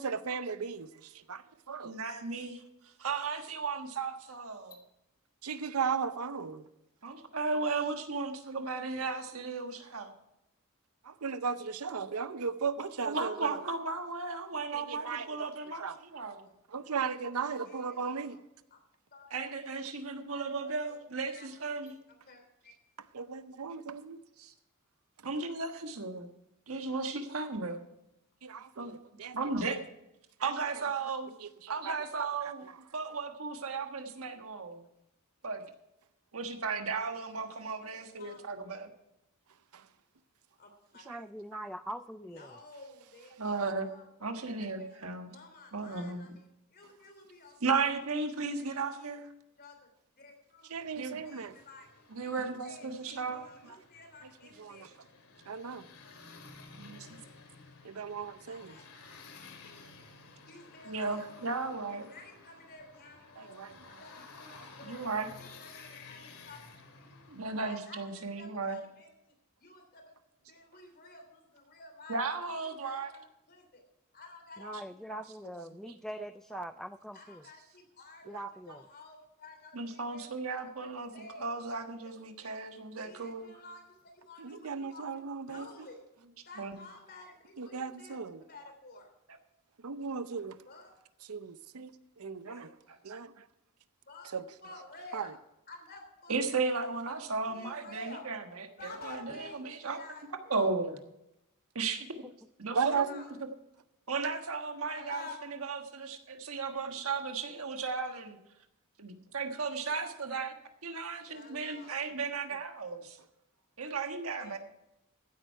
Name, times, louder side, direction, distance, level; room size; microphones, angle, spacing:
voice 1, 0.0-1.9 5.4-6.6 11.0-13.6 14.7-15.5 15.8-16.0 16.7-18.4 23.1-24.2 28.4-29.4 30.4-30.5 31.4-32.5 39.7-39.8 41.1-41.2 41.5-41.7 50.7-51.5 52.4-52.6 53.2-53.3 54.6-54.9 55.5-55.8 57.8-58.8 63.4-63.8 74.6-74.8 75.1-75.2 76.6-76.7 78.3-78.5 84.4-85.7 87.6-88.4 89.8-90.6 91.3-92.7 93.0-93.4 94.3-94.4 95.1-95.3 102.7-103.2, right 6 dB, 90° right, 0.7 m, -36 dB
voice 2, 1.8-2.6 3.0-4.7 7.0-10.1 13.0-16.4 19.3-22.0 24.4-24.5 25.2-26.3 26.7-27.8 28.8-28.9 29.3-29.8 30.4-31.3 31.7-32.7 32.9-34.8 35.4-35.6 36.3-38.9 43.4-43.9 44.2-45.3 45.7-46.2 47.6-49.3 51.0-51.2 52.1-53.4 56.8-57.2 60.8-62.1 64.5-65.3 67.3-68.8 72.1-73.1 79.7-81.1 81.4-83.5 86.6-86.8 96.3-99.3 99.6-100.0 100.5-101.0 101.7-102.1 102.6-103.0 104.1-105.2 105.6-108.4 109.0-110.5 110.8-113.2 113.8-114.6, right 4 dB, 70° right, 1.4 m, -35 dB
voice 3, 17.4-18.4 18.7-18.8 19.1-19.3 19.8-19.9 20.2-21.0 21.3-21.5 21.8-22.7 37.8-38.4 40.6-41.2 42.3-44.1 44.6-47.8 48.3-49.2 49.6-49.9 50.2-50.7 51.1-51.9 52.2-54.9 55.4-55.9 58.4-58.9 60.5-63.6 64.0-65.1 65.4-67.2 67.6-70.0 70.4-72.2 72.6-73.8 74.1-74.9 77.1-81.5 82.0-82.1 82.4-82.6 82.9-86.0 86.4-89.1 90.6-90.9 92.4-92.7 94.1-95.4 95.7-96.9 97.5-98.3 98.8-100.7 102.9-103.3 104.9-105.5 107.0-107.2 111.3-112.0 114.4-114.6, left 2 dB, 45° left, 3.3 m, -52 dB
voice 4, 41.0-42.6 74.6-77.4 78.3-78.9 87.8-87.9 91.3-91.4 91.8-91.9 92.2-92.5 93.1-93.2, left 1 dB, ahead, 0.3 m, -44 dB
sound 1, 50.7-67.7, left 4 dB, 85° left, 2.2 m, -54 dB
15.0 x 9.0 x 4.6 m
head